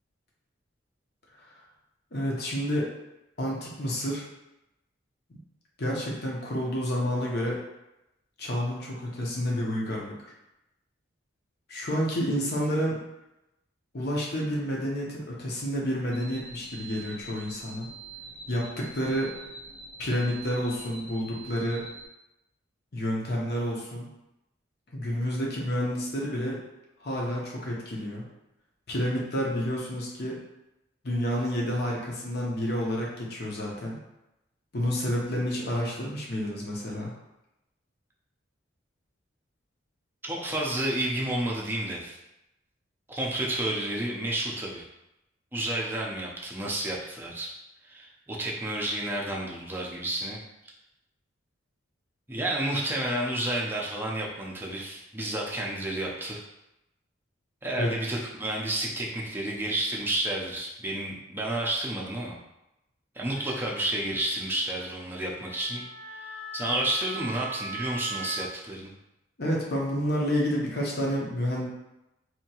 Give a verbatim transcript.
Evet, şimdi Antik Mısır gerçekten kurulduğu zamana göre çağının çok ötesinde bir uygarlık. Şu anki insanların ulaştığı bir medeniyetin ötesinde bir medeniyetmiş gibi geliyor çoğu insana. Yaptıkları piramitler olsun, buldukları yöntemler olsun, günümüzdeki mühendisleri bile hala çok etkiliyor. Piramitler biliyorsunuz ki dünyanın yedi harikasından biri olarak geçiyor zaten. Bunun sebeplerini hiç araştırmış mıydınız mesela? Çok fazla ilgim olmadı diyeyim de. Komplo teorileri meşhur tabii. Uzaylılar mı yaptı, nasıl yaptılar, o teknolojiyi nereden buldular gibisini. Yani muhtemelen uzaylılar falan yapmadı tabii. Bizzat kendileri yaptı. Herhalde bir Evet. takım mühendislik teknikleri geliştirmişlerdir. Benim, ben araştırmadım ama. Ya mutlaka bir şey geliştirmişlerdir onları yapmak için. Sen araştırdın mı, ne yaptın, biliyor musun nasıl yaptıklarını? Evet, ben bunlarla ilgili birkaç tane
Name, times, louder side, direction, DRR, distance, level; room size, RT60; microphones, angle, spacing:
voice 1, 2.1-2.9 3.4-4.2 5.8-7.6 8.4-10.3 11.7-13.0 13.9-17.9 18.5-19.4 20.0-21.8 22.9-24.1 24.9-26.6 27.0-28.2 28.9-30.4 31.0-34.0 34.7-37.1 57.8-57.9 69.4-71.7, equal, 50° left, -3 dB, 0.9 m, -29 dB
sound 1, 16.1-22.0, right 3 dB, 80° right, 0.6 m, -45 dB
voice 2, 40.2-42.2 43.1-44.8 45.5-47.5 47.8-50.4 52.3-56.4 57.6-62.3 63.1-68.9, right 1 dB, 10° right, -3 dB, 0.6 m, -31 dB
Wind instrument woodwind instrument, 63.4-68.5, right 2 dB, 85° left, 0.4 m, -41 dB
4.4 x 2.8 x 2.9 m, 0.91 s
head